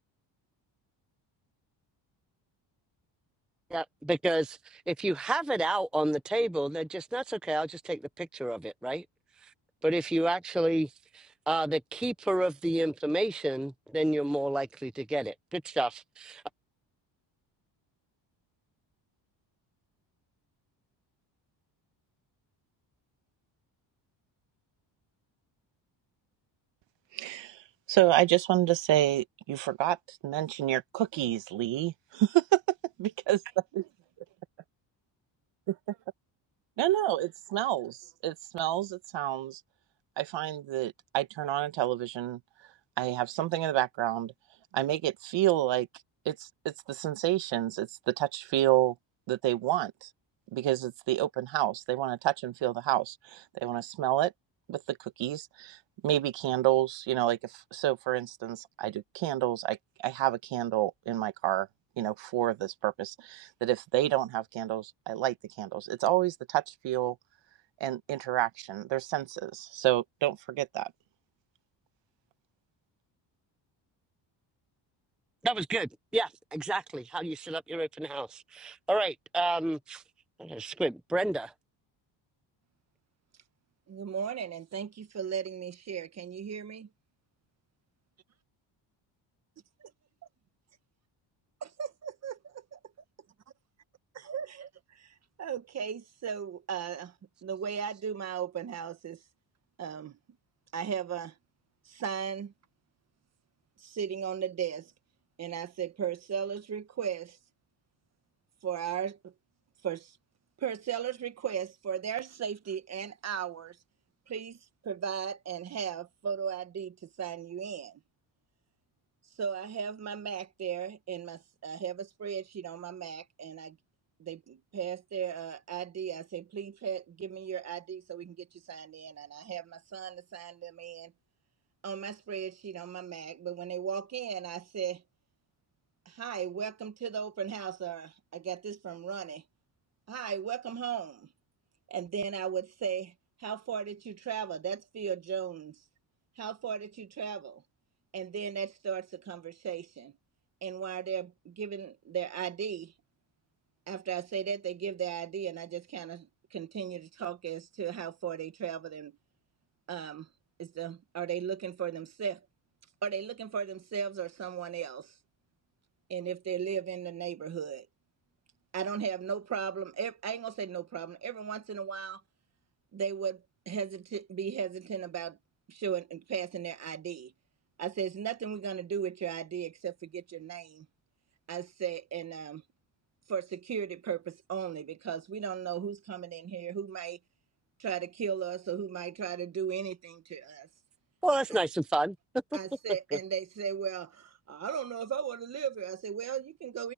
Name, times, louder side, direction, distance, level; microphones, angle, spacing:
voice 1, 3.7-9.0 9.4-9.5 9.8-16.4 75.4-80.0 80.4-81.5 191.2-192.2, right 1 dB, ahead, 0.4 m, -30 dB
voice 2, 27.1-27.6 27.9-32.6 33.0-33.4 33.7-33.9 35.7-35.9 36.8-38.0 38.2-39.6 40.2-42.4 43.0-44.3 44.7-45.9 46.2-48.9 49.3-50.1 50.5-54.3 54.7-55.8 56.0-61.7 62.0-67.1 67.8-70.9, right 14 dB, 65° right, 1.4 m, -29 dB
voice 3, 83.9-86.9 89.8-89.9 91.6-92.8 94.1-97.1 97.4-99.2 99.8-100.2 100.7-101.3 101.9-102.5 103.8-104.9 105.4-107.4 108.6-109.3 109.8-110.2 110.6-113.8 114.3-114.6 114.8-118.0 119.4-123.8 124.2-131.1 131.8-135.0 136.0-139.4 140.1-141.3 141.9-143.1 143.4-145.8 146.4-147.6 148.1-150.1 150.6-152.9 153.9-159.2 159.9-160.3 160.6-162.4 163.0-165.1 166.1-167.9 168.7-172.2 172.9-173.4 173.7-175.4 175.7-177.3 177.8-180.9 181.5-182.6 183.3-187.2 187.8-190.7 191.5-191.6 192.5-196.9, right 8 dB, 35° right, 1.6 m, -36 dB
cardioid pair, 170°, 46 cm